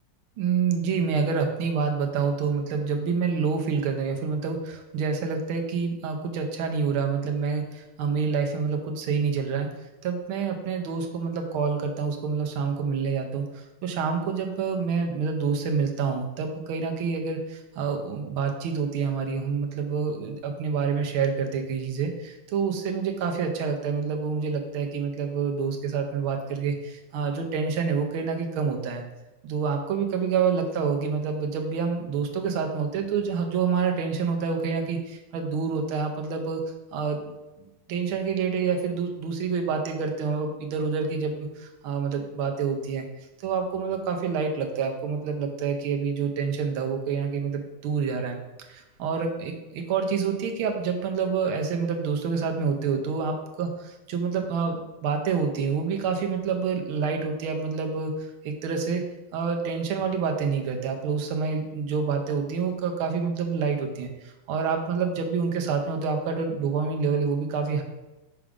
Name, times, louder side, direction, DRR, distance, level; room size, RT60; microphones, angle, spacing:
voice 1, 0.4-9.7 10.0-29.0 29.4-36.7 36.9-37.2 37.9-43.1 43.4-48.4 48.7-58.1 58.4-59.0 59.3-67.8, right 5 dB, 85° right, 3 dB, 1.6 m, -27 dB
6.1 x 4.8 x 3.6 m, 1.1 s
omnidirectional pair, 2.3 m